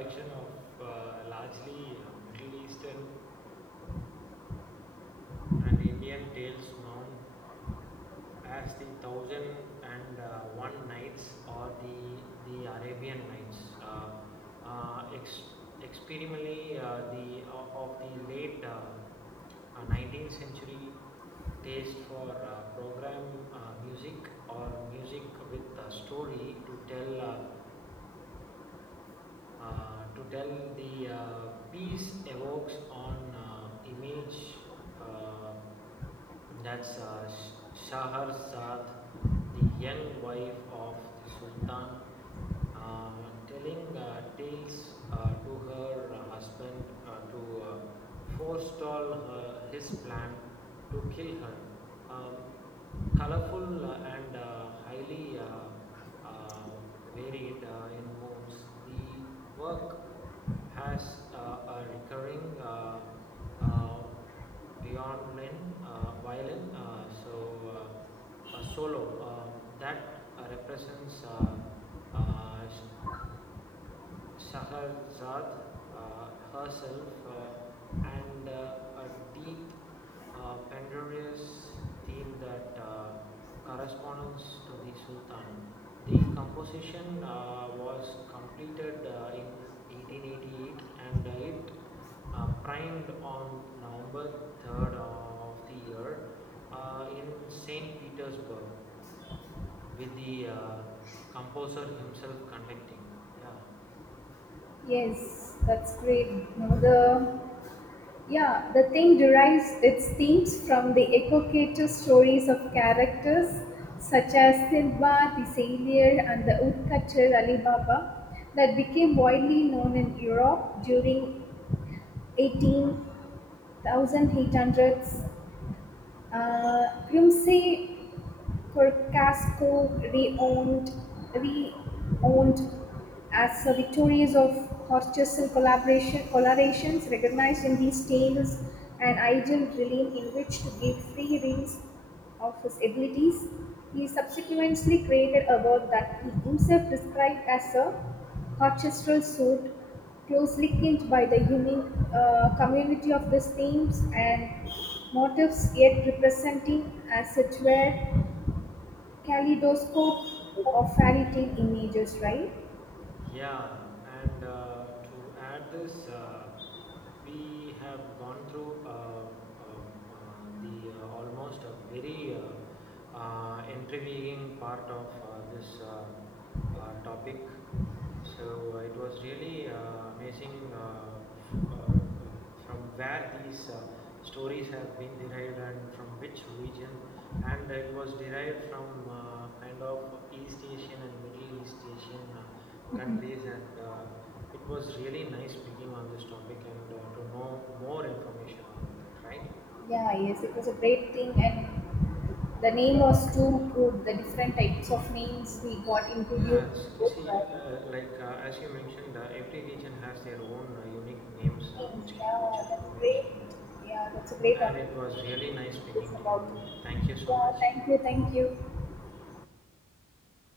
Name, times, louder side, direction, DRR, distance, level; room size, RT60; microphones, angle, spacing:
voice 1, 0.0-3.1 5.6-7.3 8.4-14.2 14.6-15.4 15.8-19.0 19.7-20.9 21.6-27.4 29.6-34.6 35.0-35.6 36.5-39.0 39.5-42.3 42.7-47.9 48.3-50.5 50.9-51.7 52.1-52.5 53.1-55.8 56.2-59.8 60.7-63.1 63.6-64.1 64.7-67.9 68.5-70.0 70.4-71.6 72.1-72.8 74.4-77.6 78.0-79.7 80.3-81.8 82.0-83.2 83.6-85.7 86.0-91.6 92.0-92.1 92.3-98.7 99.8-100.8 101.3-103.1 103.4-103.7 117.1-117.2 163.2-166.6 167.2-176.2 176.7-177.6 178.2-194.1 194.5-199.4 206.3-213.5 214.5-217.7, right 1 dB, 5° right, 2 dB, 5.2 m, -42 dB
voice 2, 39.2-39.7 63.6-63.7 68.5-68.6 86.1-86.2 104.9-105.1 105.6-107.3 108.3-113.5 114.1-118.0 118.6-121.3 122.4-122.9 123.8-125.0 126.3-127.8 128.8-130.8 131.3-131.7 132.1-132.5 133.3-134.5 134.9-138.5 139.0-141.7 142.4-142.5 142.8-143.3 143.9-146.1 146.5-147.9 148.6-149.6 150.3-151.8 152.1-158.3 159.3-162.5 181.5-181.7 193.1-193.2 199.9-201.6 202.6-206.6 207.0-207.4 211.8-211.9 212.2-212.6 213.0-213.2 213.9-214.1 214.4-214.7 215.3-215.4 216.2-216.7 217.3-218.5, left 2 dB, 15° left, 8 dB, 0.8 m, -24 dB
24.0 x 20.0 x 9.2 m, 1.3 s
head